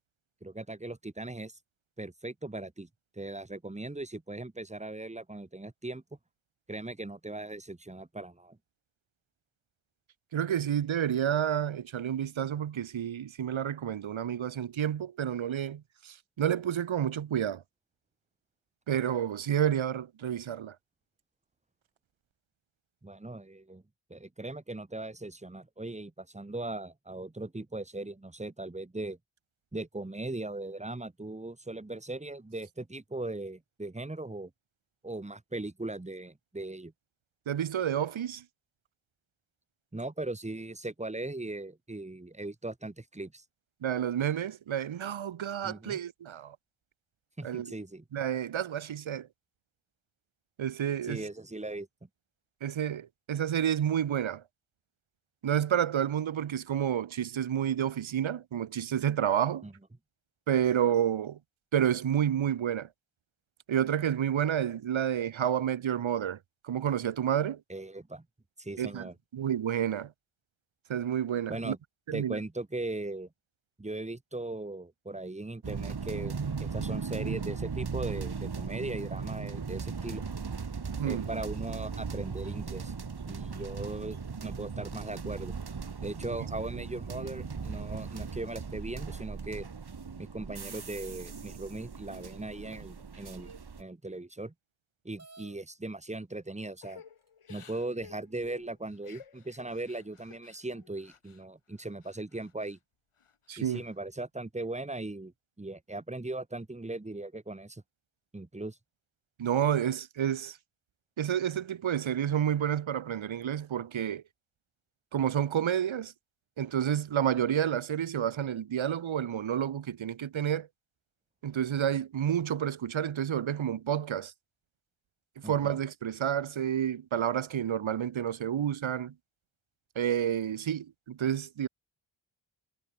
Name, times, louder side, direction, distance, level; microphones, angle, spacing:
voice 1, 0.4-1.6 2.0-2.9 3.1-6.0 6.7-8.6 23.0-23.8 24.1-29.2 29.7-34.5 35.0-36.9 39.9-43.4 45.6-46.0 47.4-48.0 51.0-51.9 59.6-59.7 67.7-68.2 68.6-69.1 71.5-71.8 72.1-73.3 73.8-80.2 81.0-82.9 83.2-85.5 86.0-89.7 90.2-93.5 93.8-94.5 95.0-97.0 97.5-102.8 103.6-107.8 108.3-108.8 125.4-125.7, right 2 dB, 15° right, 1.2 m, -39 dB
voice 2, 10.3-17.6 18.9-20.8 37.5-38.4 43.8-46.6 47.4-47.7 48.1-49.3 50.6-51.2 52.6-54.4 55.4-59.6 60.5-61.4 61.7-62.9 63.7-66.4 66.6-67.6 68.8-70.1 70.9-71.8 72.1-72.4 81.0-81.3 103.5-103.8 109.4-110.6 111.2-114.2 115.1-116.1 116.6-120.7 121.4-124.3 125.4-129.1 130.0-131.7, right 9 dB, 70° right, 1.0 m, -30 dB
sound 1, 75.6-93.8, right 5 dB, 50° right, 2.0 m, -38 dB
sound 2, 95.2-95.6 96.5-96.6 97.3-97.4 98.0-98.7, right 3 dB, 30° right, 2.3 m, -54 dB
Crying sobbing / Breathing, 96.8-101.4 101.8-102.8 103.2-103.9, left 7 dB, 85° left, 4.5 m, -55 dB
cardioid pair, 40°, 49 cm